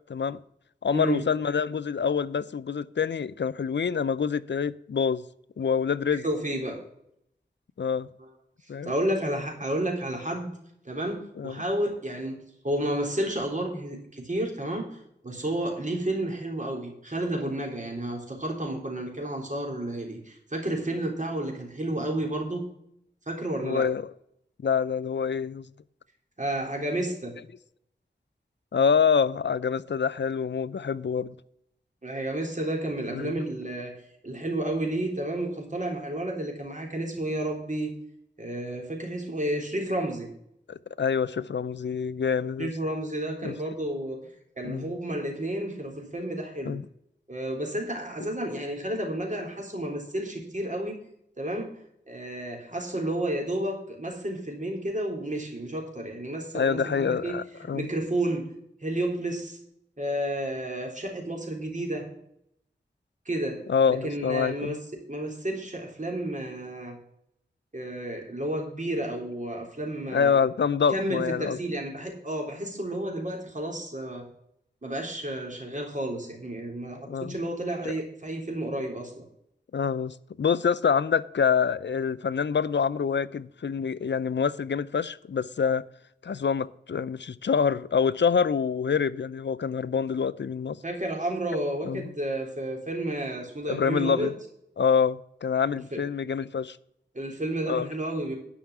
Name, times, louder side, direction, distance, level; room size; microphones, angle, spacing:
voice 1, 0.1-0.4 0.8-5.2 5.6-6.2 7.8-8.1 8.7-8.9 11.4-11.6 23.6-24.1 24.6-25.7 28.7-31.3 33.1-33.3 40.7-42.7 43.4-43.5 44.6-44.9 46.7-46.8 56.5-57.9 63.7-64.8 70.1-71.6 77.1-77.3 77.9-78.0 79.7-85.8 86.2-90.8 91.8-92.1 93.6-94.3 94.8-96.8 97.7-97.9, left 6 dB, 75° left, 0.5 m, -26 dB
voice 2, 6.2-6.8 8.2-8.3 8.8-10.5 10.8-22.6 23.3-23.9 26.4-27.4 32.0-33.9 34.2-37.9 38.4-40.3 42.6-44.2 44.6-46.8 47.3-51.0 51.4-51.7 52.1-57.4 57.7-58.5 58.8-59.6 60.0-62.1 63.2-63.6 63.9-64.8 65.1-67.0 67.7-70.5 70.9-74.3 74.8-79.2 90.8-94.3 95.9-96.0 97.1-98.3, right 1 dB, 45° right, 3.5 m, -31 dB
11.0 x 5.7 x 7.2 m
wide cardioid pair, 50°, 18 cm